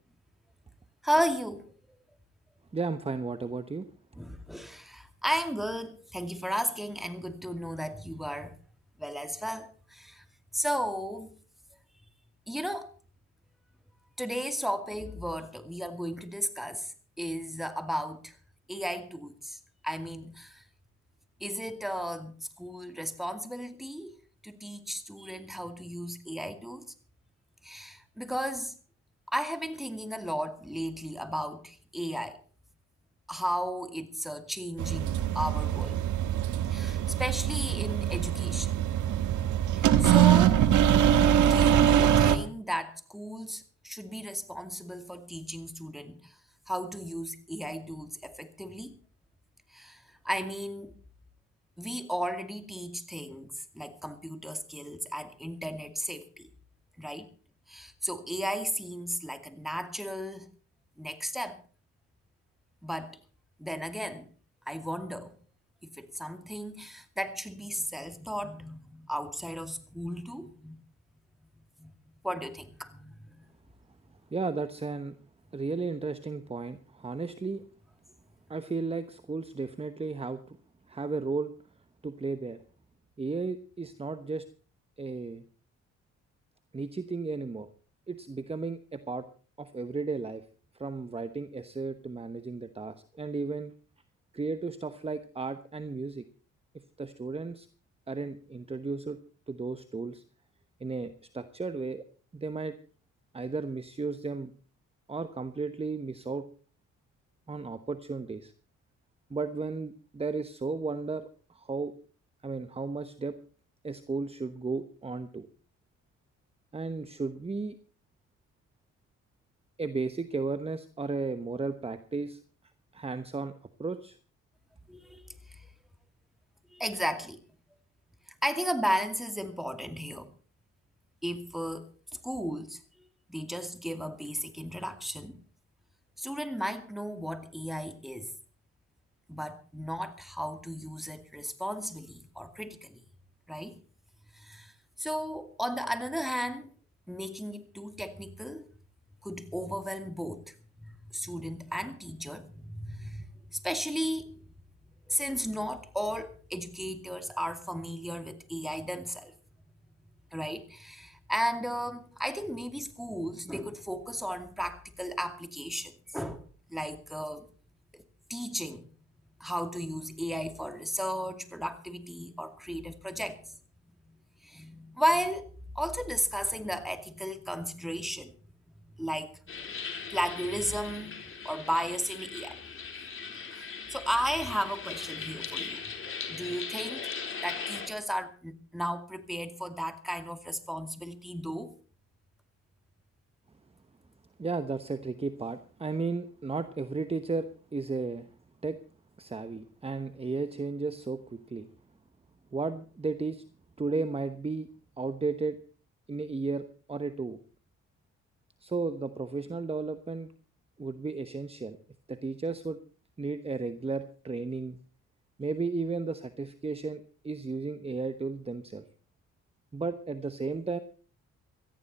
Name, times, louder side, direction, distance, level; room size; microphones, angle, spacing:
voice 1, 1.0-1.7 4.2-8.6 9.0-10.2 10.5-11.4 12.5-12.9 14.2-18.4 18.7-20.6 21.4-24.2 24.4-26.9 27.6-28.7 29.3-32.4 33.3-36.0 36.7-38.7 39.7-40.6 41.4-46.4 46.7-49.0 49.7-51.0 51.8-56.5 57.0-57.3 57.7-60.5 61.0-61.6 62.8-63.2 63.6-64.3 64.7-65.4 65.9-70.8 71.8-71.9 72.2-73.4 124.9-125.7 126.7-127.4 128.4-130.3 131.2-131.9 132.2-132.8 133.3-135.4 136.2-138.3 139.3-143.0 143.5-143.8 144.3-146.7 147.1-148.7 149.2-154.4 155.1-159.4 160.3-167.5 167.9-168.0 168.3-168.9 169.4-173.6 174.4-178.3 179.0-179.4 180.1-182.6 183.5-185.9 186.3-187.1 187.4-191.8, equal, ahead, 2.4 m, -35 dB
voice 2, 2.7-3.8 74.3-75.2 75.5-77.6 78.5-80.6 80.9-81.5 82.0-82.6 83.2-84.4 85.0-85.4 86.7-87.7 88.1-89.2 89.6-90.4 90.8-93.7 94.3-96.2 97.0-97.7 98.1-99.2 99.5-100.2 100.8-102.0 102.3-102.7 103.3-104.5 105.1-106.4 107.5-108.5 109.3-111.3 111.5-111.9 112.4-113.4 113.8-115.5 116.7-117.8 119.8-122.4 122.9-123.5 123.8-124.2 194.4-198.3 198.6-198.8 199.2-201.7 202.5-203.4 203.8-204.7 205.0-205.6 206.1-207.4 208.6-210.3 210.8-211.8 212.1-212.8 213.2-214.8 215.4-218.8 219.7-220.8, right 4 dB, 20° right, 1.1 m, -34 dB
sound 1, 34.8-42.4, right 10 dB, 75° right, 1.5 m, -23 dB
sound 2, 179.5-187.9, left 6 dB, 45° left, 3.9 m, -39 dB
18.0 x 14.0 x 4.2 m
cardioid pair, 90°, 30 cm